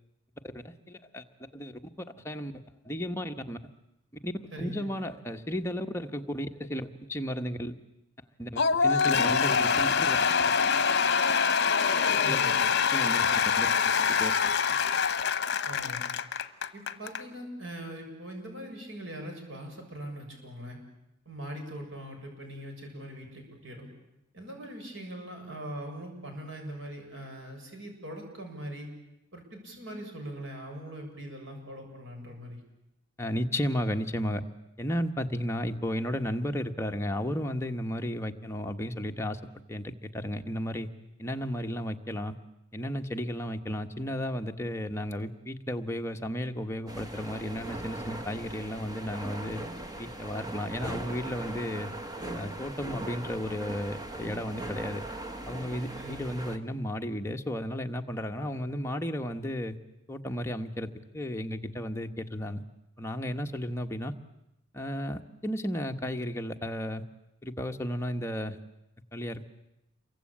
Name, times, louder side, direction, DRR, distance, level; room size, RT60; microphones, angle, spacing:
voice 1, 0.5-1.2 1.5-2.5 2.8-3.6 4.2-7.8 8.4-10.2 10.5-10.6 12.1-12.4 12.8-13.3 13.6-14.3 33.2-34.4 34.8-39.4 39.7-40.9 41.2-42.3 42.7-49.6 50.0-51.9 52.3-55.0 55.5-59.8 60.1-62.6 63.0-64.1 64.7-67.0 67.4-68.6 69.1-69.4, equal, 15° left, 4 dB, 1.3 m, -34 dB
voice 2, 4.5-4.9 12.2-12.6 15.7-16.1 16.7-20.8 21.3-23.9 24.3-28.9 29.3-32.6 56.0-56.4 58.4-58.6, right 1 dB, 70° right, 3 dB, 7.3 m, -41 dB
Cheering / Applause / Crowd, 8.6-17.2, left 6 dB, 55° left, 1.1 m, -25 dB
sound 1, 46.9-56.6, right 1 dB, 20° right, 1.6 m, -39 dB
28.5 x 23.5 x 8.8 m, 0.89 s
head